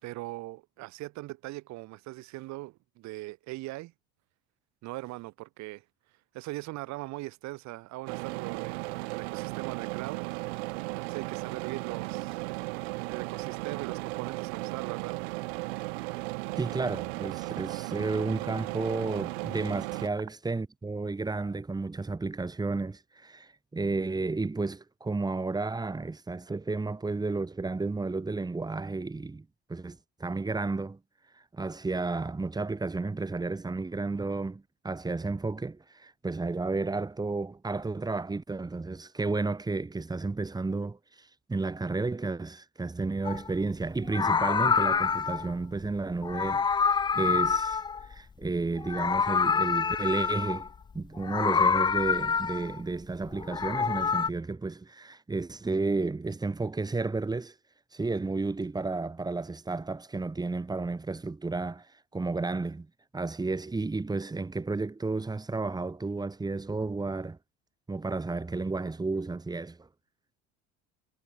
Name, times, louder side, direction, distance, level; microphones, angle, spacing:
voice 1, 0.0-3.9 4.8-5.8 6.3-10.2 11.1-12.4 13.1-15.2, right 19 dB, 65° right, 3.5 m, -40 dB
sound 1, 8.1-20.1, right 26 dB, 90° right, 4.1 m, -36 dB
voice 2, 16.6-31.0 31.5-47.8 48.1-50.7 50.9-57.5 57.9-61.9 62.1-62.9 63.1-67.4 67.9-69.9, right 3 dB, 15° right, 2.2 m, -32 dB
Meow, 43.3-43.5 44.0-45.5 46.2-48.5 48.8-50.7 51.2-52.8 53.3-54.3, left 6 dB, 15° left, 0.4 m, -27 dB
supercardioid pair, 110°, 30 cm